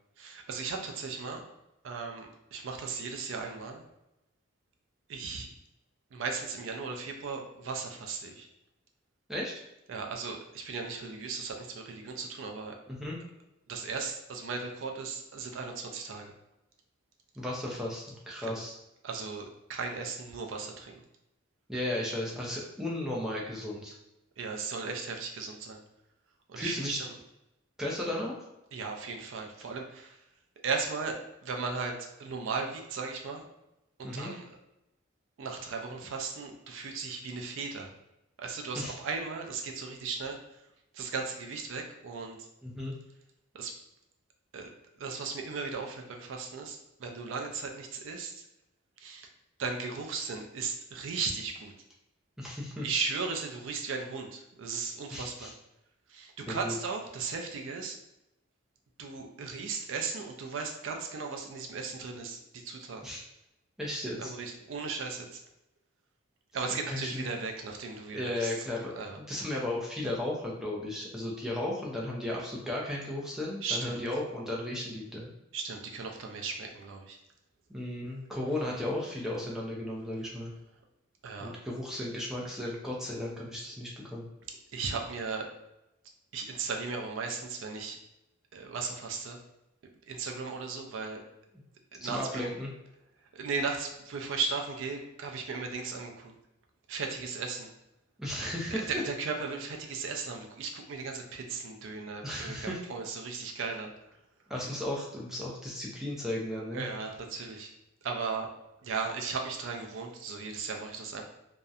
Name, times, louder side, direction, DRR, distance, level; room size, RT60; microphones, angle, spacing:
voice 1, 0.2-1.4 1.8-3.8 5.1-5.5 6.1-8.5 9.9-12.7 13.7-16.3 18.4-18.6 19.0-21.0 24.4-25.8 26.5-27.1 28.7-30.2 30.6-33.4 34.0-34.5 35.4-37.9 38.4-40.4 40.9-42.5 43.5-43.8 44.5-44.7 45.0-48.5 49.0-49.3 49.6-51.7 52.8-55.5 56.1-58.0 59.0-63.1 64.2-65.4 66.5-68.5 69.0-69.2 73.6-74.0 75.5-77.2 81.2-81.5 84.7-85.5 86.3-88.0 88.5-89.4 90.1-91.2 91.9-92.5 93.3-96.3 96.9-97.7 98.7-103.9 106.7-107.7 108.0-108.5 108.8-111.2, right 4 dB, 70° right, 2 dB, 0.4 m, -36 dB
voice 2, 12.9-13.2 17.4-18.7 21.7-23.9 26.5-27.0 27.8-28.3 34.0-34.3 38.8-39.0 42.6-42.9 52.4-52.9 55.1-55.5 56.4-56.7 63.0-63.2 63.8-64.3 66.9-67.3 68.1-68.9 69.3-75.3 77.7-80.5 81.4-84.3 92.0-92.7 98.2-98.9 102.2-102.8 104.5-106.8, left 1 dB, ahead, -4 dB, 0.4 m, -35 dB
2.6 x 2.1 x 2.4 m, 0.91 s
head